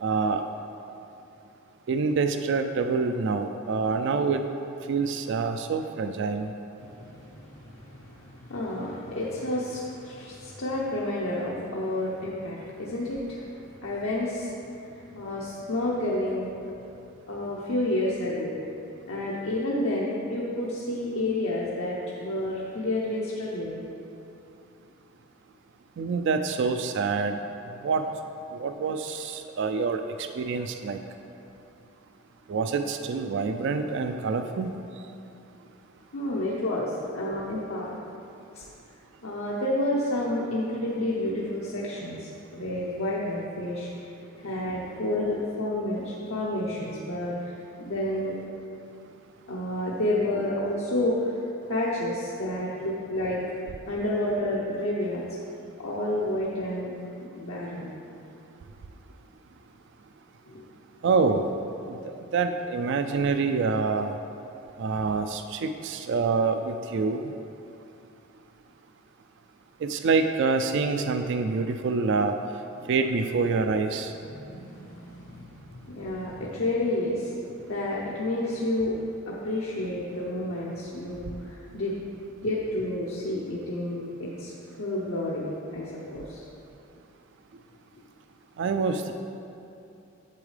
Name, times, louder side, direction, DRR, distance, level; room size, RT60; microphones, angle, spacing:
voice 1, 0.0-0.4 1.9-4.4 4.9-6.5 26.0-27.4 27.8-28.0 28.5-31.0 32.5-34.7 61.0-61.5 61.9-64.2 64.8-67.3 69.8-72.3 72.9-74.1 88.6-89.1, right 4 dB, 60° right, 7 dB, 0.4 m, -26 dB
voice 2, 6.8-13.5 13.8-14.5 14.9-16.5 17.3-18.5 19.1-23.8 36.1-37.9 38.6-38.7 39.2-43.9 44.4-47.3 47.8-48.4 49.5-51.4 51.7-53.4 53.9-55.2 55.8-56.9 57.3-57.9 60.5-60.6 72.8-72.9 74.2-77.3 77.7-82.0 82.4-84.5 84.8-85.4 85.7-86.4, left 1 dB, 80° left, -5 dB, 0.9 m, -30 dB
8.5 x 7.1 x 3.3 m, 2.7 s
head